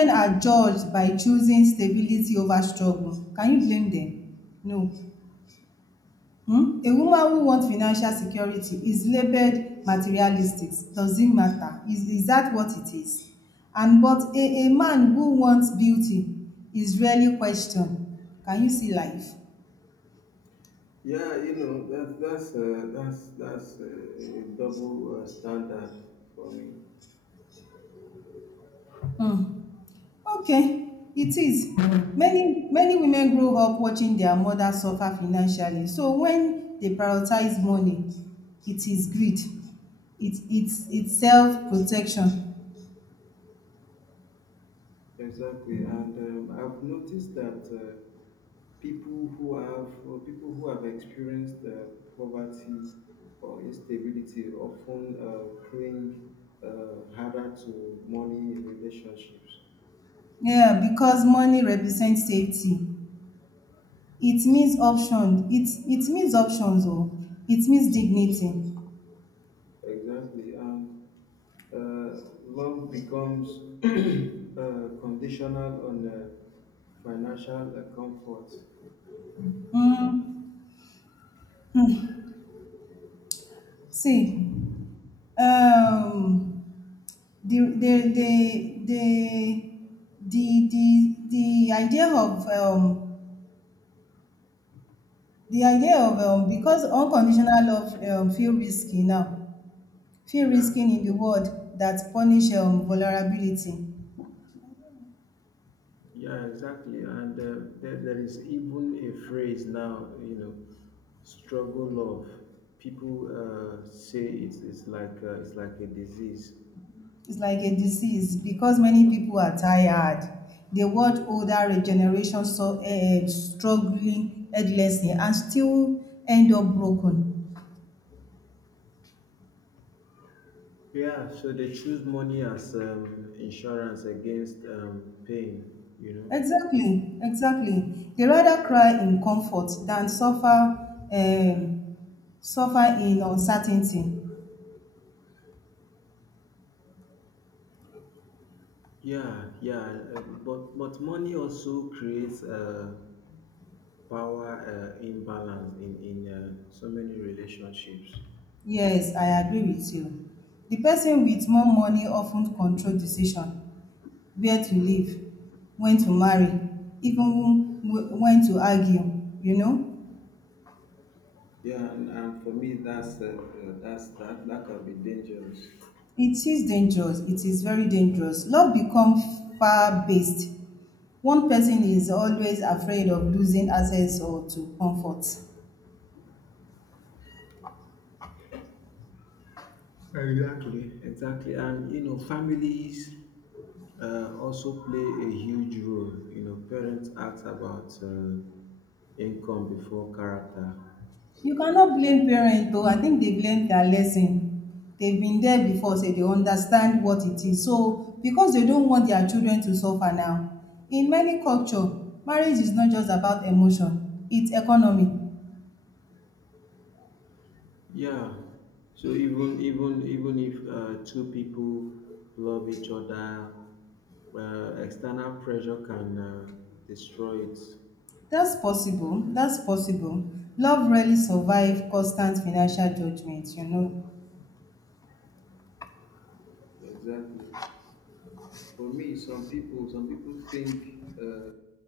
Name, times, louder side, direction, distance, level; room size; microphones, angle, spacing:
voice 1, 0.0-4.1 4.6-4.9 6.5-13.2 13.7-16.3 16.7-18.0 18.5-19.3 28.0-28.1 29.2-29.5 30.3-30.8 31.2-31.6 32.2-38.1 38.6-39.5 40.2-42.5 45.7-46.0 60.4-62.9 64.2-67.1 67.5-68.6 79.1-79.4 79.7-80.4 81.7-82.1 82.6-82.7 83.0-83.6 84.0-84.4 85.4-86.6 87.4-89.7 90.2-93.0 95.5-99.4 100.3-103.8 117.3-120.3 120.7-124.3 124.5-125.9 126.3-127.4 136.3-140.8 141.1-141.7 142.4-144.8 158.6-160.1 160.7-163.5 164.4-165.1 165.8-166.6 167.0-169.1 169.4-169.8 176.2-180.5 181.2-185.4 187.4-187.7 189.6-189.7 193.5-193.8 201.4-204.5 205.0-210.4 210.9-212.0 212.3-214.0 214.3-215.2 228.3-230.3 230.6-234.0 237.5-237.7 238.3-238.7, left 3 dB, 10° left, 0.8 m, -22 dB
voice 2, 21.0-26.0 26.4-26.8 27.7-27.8 28.9-29.2 31.2-31.3 31.7-32.2 38.8-39.2 45.2-48.0 48.8-52.9 53.4-56.1 56.6-59.6 64.1-64.3 69.8-70.9 71.7-76.4 77.0-78.6 79.4-79.6 81.2-81.3 83.8-83.9 84.3-84.9 100.4-100.8 104.2-104.6 106.1-110.6 111.3-112.4 112.8-116.5 119.0-119.1 130.2-130.4 130.9-135.7 136.0-136.3 149.0-153.0 153.3-153.4 154.1-158.2 162.8-162.9 163.4-163.5 164.8-165.0 166.4-166.5 171.4-175.9 186.3-186.4 186.9-187.2 188.4-188.7 189.5-189.7 190.1-193.2 194.0-198.4 199.2-200.9 217.0-217.1 217.9-218.4 219.0-221.9 222.4-223.6 224.3-227.7 236.8-237.5 238.8-241.5, left 9 dB, 55° left, 0.8 m, -33 dB
8.4 x 7.5 x 7.5 m
figure-of-eight pair, 45°, 30 cm